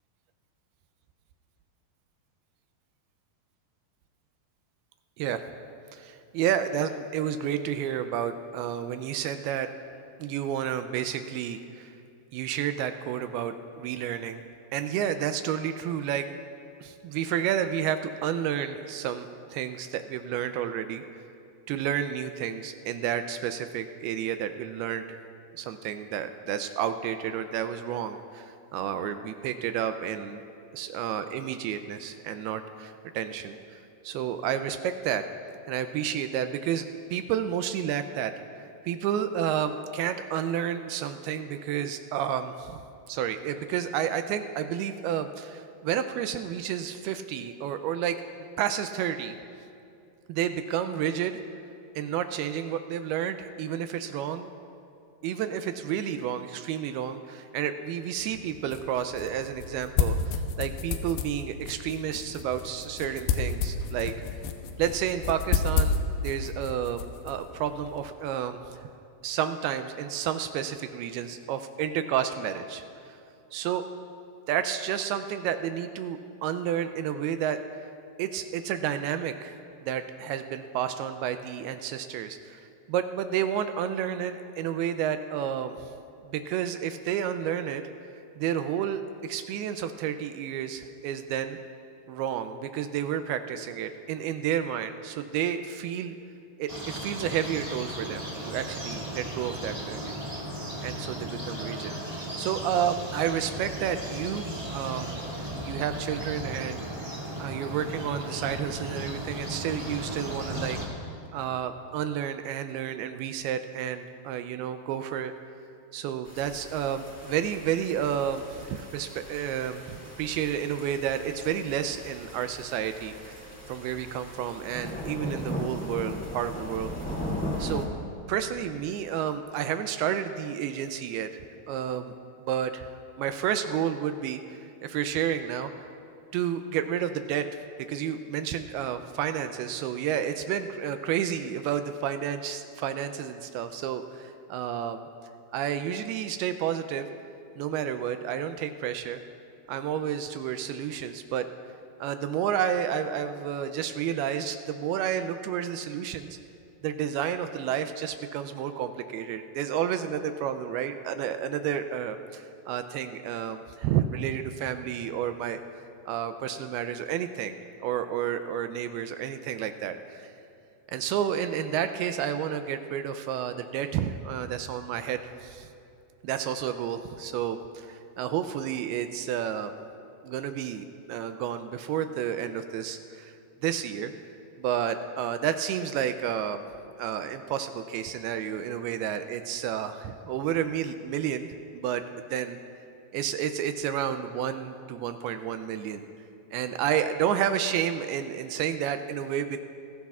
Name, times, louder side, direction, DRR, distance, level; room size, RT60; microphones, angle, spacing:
voice 1, 5.9-9.7 10.2-12.0 12.3-14.4 14.7-16.3 16.8-21.0 21.7-25.2 25.5-30.4 30.7-35.2 35.7-36.9 37.1-42.8 43.1-48.2 48.6-49.4 50.3-51.4 52.0-54.5 55.2-64.4 64.8-68.9 69.2-72.8 73.5-73.8 74.5-77.6 78.2-85.9 86.3-87.8 88.4-91.6 92.1-96.2 96.6-100.2 100.8-105.2 105.6-110.8 111.3-115.3 115.9-126.9 127.6-131.3 131.7-132.1 132.4-132.9 133.2-135.7 136.3-137.5 137.9-145.1 145.5-147.1 147.6-149.2 149.7-151.5 152.0-156.4 156.8-167.5 167.8-170.3 170.9-175.7 176.2-179.7 180.2-183.3 183.6-184.1 184.6-186.6 187.0-191.5 191.7-192.0 192.3-192.6 193.1-196.0 196.5-199.6, right 9 dB, 85° right, 9 dB, 2.5 m, -31 dB
sound 1, 58.2-68.1, left 5 dB, 80° left, 2.6 m, -31 dB
sound 2, 96.7-110.9, right 1 dB, 20° right, 1.0 m, -36 dB
sound 3, 116.2-127.8, left 1 dB, 5° left, 1.2 m, -38 dB
26.5 x 16.0 x 2.4 m, 2.6 s
omnidirectional pair, 4.5 m